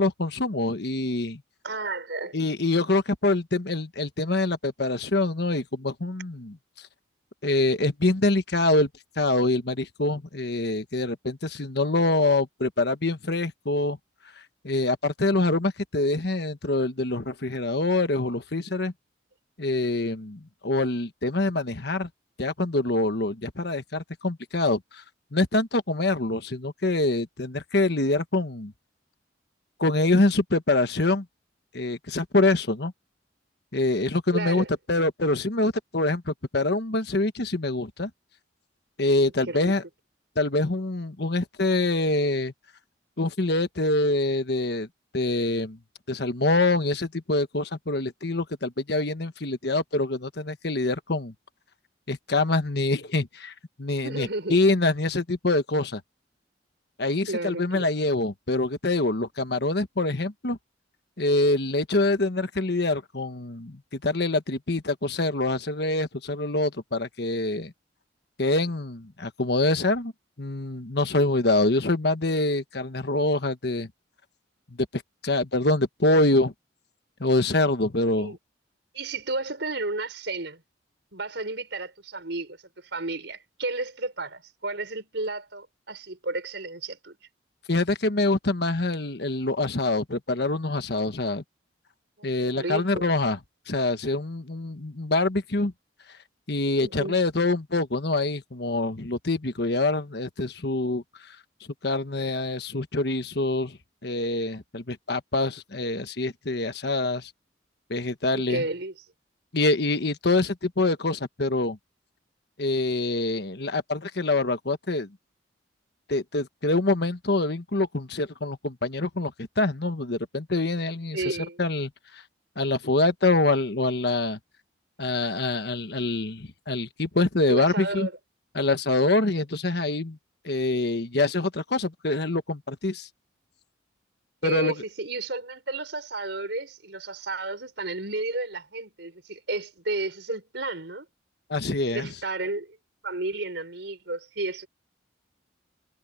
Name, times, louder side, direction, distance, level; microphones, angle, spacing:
voice 1, 0.0-1.4 2.3-6.6 7.4-8.9 9.2-14.0 14.6-18.9 19.6-22.1 22.4-25.0 25.3-28.7 29.8-31.2 31.7-32.9 33.7-38.1 39.0-39.8 40.3-42.5 43.2-44.9 45.1-45.8 46.1-51.3 52.1-53.5 53.8-56.0 57.0-60.6 61.2-67.7 68.4-70.1 70.4-73.9 74.9-76.5 77.2-78.4 87.7-91.4 92.2-93.4 93.7-95.7 96.5-101.0 101.8-107.3 107.9-108.6 109.5-111.8 112.6-115.1 116.1-122.2 122.6-124.4 125.0-128.1 128.5-130.2 130.4-133.1 134.4-134.8 141.5-142.1, left 2 dB, 60° left, 1.3 m, -25 dB
voice 2, 1.6-2.4 34.3-34.7 39.2-39.7 54.0-54.6 57.3-57.9 78.2-78.4 78.9-80.6 81.1-82.6 82.9-87.2 92.2-93.1 96.8-97.2 108.3-108.9 121.1-121.6 127.5-128.1 134.4-141.1 141.9-142.8 143.0-144.7, right 2 dB, 70° right, 5.3 m, -32 dB
head